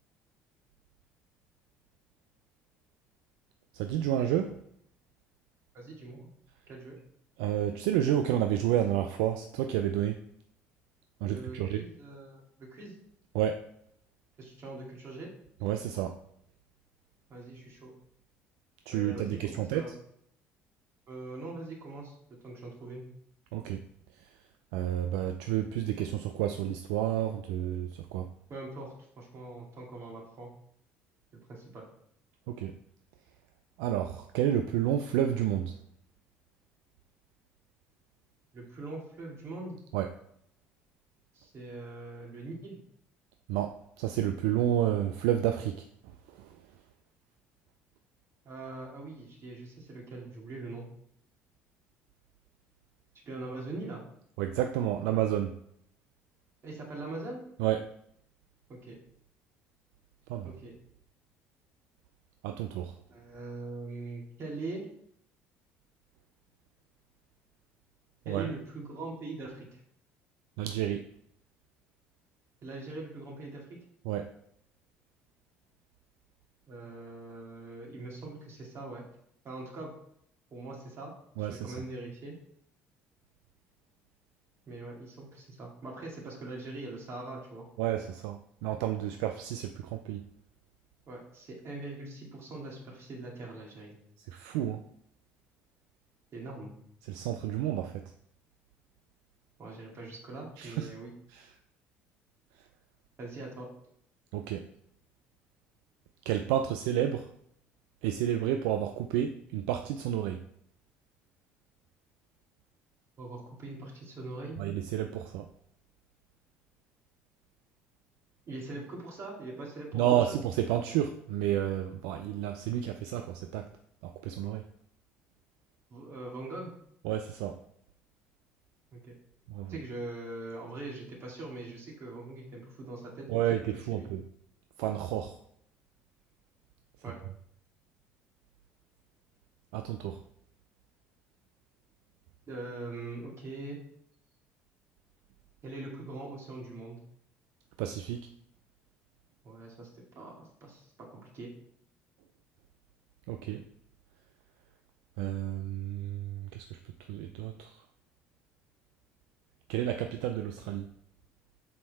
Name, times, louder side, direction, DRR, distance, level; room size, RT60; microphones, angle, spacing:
voice 1, 3.7-4.6 7.4-10.2 11.2-11.8 13.3-13.6 15.6-16.2 18.9-19.9 23.5-23.8 24.7-28.3 32.5-32.7 33.8-35.8 39.9-40.1 43.5-46.5 54.4-55.6 57.6-57.9 60.3-60.5 62.4-62.9 68.3-68.5 70.6-71.1 74.1-74.3 81.4-81.7 87.8-90.2 94.3-94.8 97.1-98.0 100.6-100.9 101.3-101.5 104.3-104.7 106.3-107.3 108.0-110.4 114.6-115.5 119.9-123.7 124.0-124.6 127.0-127.6 129.5-129.8 133.3-134.2 134.8-135.4 139.7-140.2 147.8-148.2 153.3-153.6 155.2-156.8 157.1-157.8 159.7-160.9, right 11 dB, 75° right, 7 dB, 0.4 m, -30 dB
voice 2, 5.7-6.3 6.7-6.9 11.2-12.9 14.4-15.3 17.3-17.9 18.9-19.9 21.1-22.2 22.4-23.0 28.5-30.5 31.3-31.9 38.5-39.8 41.3-42.8 48.4-50.9 53.2-54.0 56.6-57.4 58.7-59.0 60.4-60.7 63.1-64.8 68.3-69.8 72.6-73.8 76.7-79.0 79.4-79.9 80.5-81.1 81.4-82.3 84.7-87.7 91.1-93.9 96.3-96.7 99.6-101.1 103.2-103.7 113.2-114.6 118.5-120.4 125.9-126.7 128.9-129.1 129.7-133.3 133.9-134.1 137.0-137.2 142.5-143.8 145.6-147.0 149.4-149.9 150.1-151.5, right 2 dB, 45° right, -2 dB, 2.5 m, -42 dB
6.6 x 4.3 x 4.2 m, 0.70 s
hypercardioid pair, 65°, 6 cm